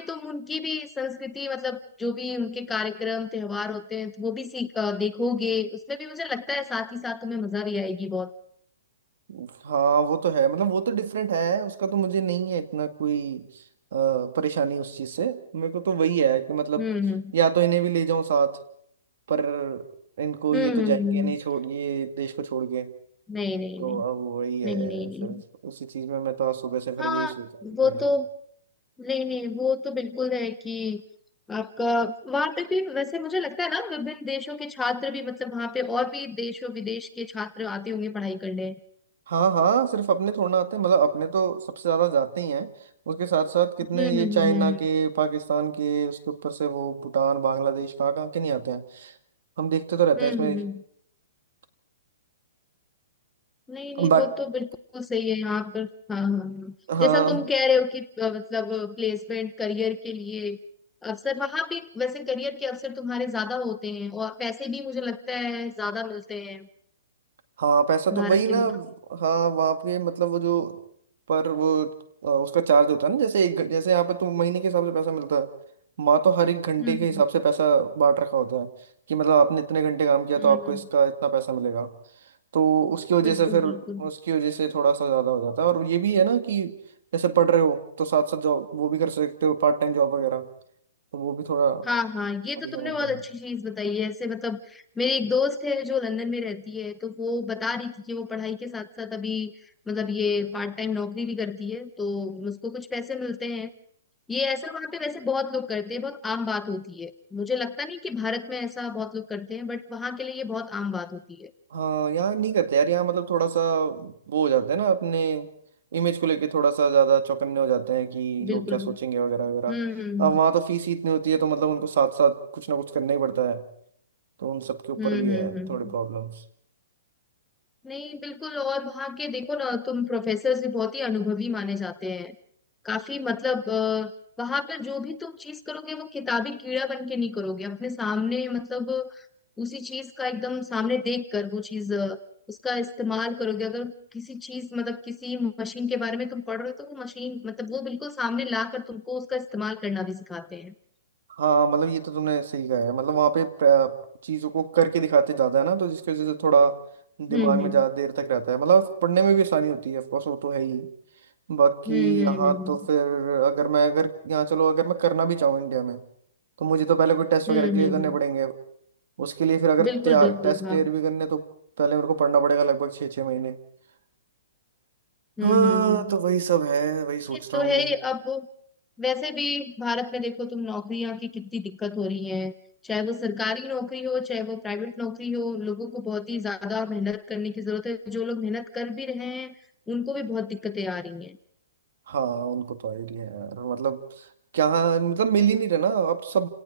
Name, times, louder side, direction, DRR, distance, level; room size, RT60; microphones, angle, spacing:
voice 1, 0.0-8.3 16.8-17.3 20.5-21.3 23.3-24.0 24.6-25.4 27.0-27.3 27.6-28.3 29.0-31.0 31.5-38.7 43.9-44.8 50.2-50.8 53.7-54.7 54.9-56.7 57.0-60.6 61.0-66.7 68.1-68.7 76.8-77.2 80.4-80.8 83.2-84.0 91.8-99.5 99.9-103.7 104.3-111.5 118.4-119.0 119.7-120.3 125.0-125.9 127.8-132.3 132.8-134.1 134.4-139.3 139.6-142.2 142.5-150.7 157.3-157.8 161.9-162.8 167.5-168.2 169.8-170.9 175.4-176.1 177.3-178.5 179.0-182.5 182.8-189.5 189.9-191.4, left 5 dB, 5° left, 10 dB, 0.7 m, -29 dB
voice 2, 9.3-13.5 13.9-16.9 17.3-18.6 19.3-19.9 20.2-22.9 23.8-27.5 27.8-27.9 39.3-42.7 43.1-49.1 49.6-50.6 54.0-54.3 56.9-57.4 67.6-70.8 71.3-71.9 72.2-75.5 76.0-78.7 79.1-81.9 82.5-86.8 87.1-90.5 91.1-91.9 92.6-93.1 111.7-115.5 115.9-119.8 120.2-123.6 124.4-126.3 151.4-154.0 154.2-156.8 157.2-160.9 161.5-166.0 166.6-168.6 169.2-171.5 171.8-173.6 175.4-177.9 192.1-194.0 194.5-196.5, right 7 dB, 60° right, 9 dB, 2.1 m, -23 dB
29.0 x 18.0 x 4.9 m, 0.67 s
hypercardioid pair, 165°, 0 cm